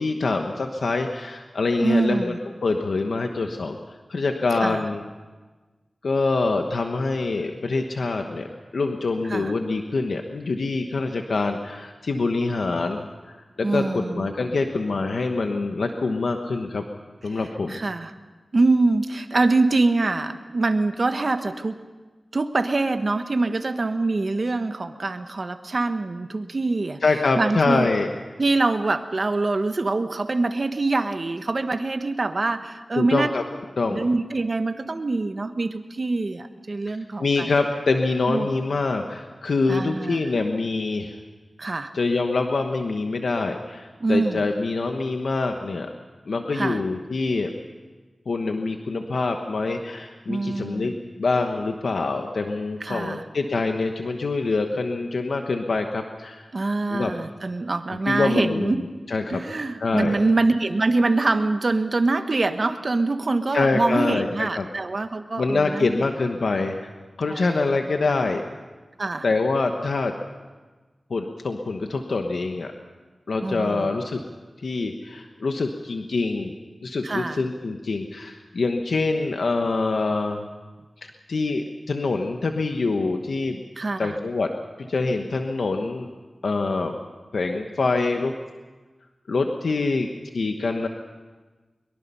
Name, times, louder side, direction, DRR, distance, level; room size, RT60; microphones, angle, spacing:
voice 1, 0.0-5.0 6.0-16.8 17.2-17.8 27.0-28.1 32.9-33.4 33.8-34.0 37.2-41.1 41.9-45.9 46.3-47.5 48.3-56.5 56.9-57.1 58.1-59.4 59.8-60.2 63.5-64.7 65.4-66.9 67.2-68.4 69.2-70.1 71.1-72.7 73.3-74.2 74.6-76.5 76.8-80.5 81.0-83.6 84.0-84.5 84.8-86.1 86.4-87.0 87.3-88.3 89.3-90.1 90.3-90.9, left 3 dB, 80° left, 4 dB, 1.2 m, -25 dB
voice 2, 1.8-2.4 4.6-4.9 9.3-9.5 13.6-14.3 17.3-17.4 17.7-18.1 18.5-21.8 22.3-27.0 27.4-27.9 28.4-33.3 33.9-37.5 38.3-38.5 39.7-40.2 41.6-41.9 44.0-44.4 46.5-46.8 50.3-51.0 52.8-53.2 56.5-58.8 59.3-65.9 67.3-67.7 69.0-69.3 73.4-73.9 77.0-77.4 83.8-84.2, right 3 dB, 50° right, 8 dB, 1.4 m, -24 dB
23.0 x 23.0 x 5.6 m, 1.3 s
wide cardioid pair, 75°, 0 cm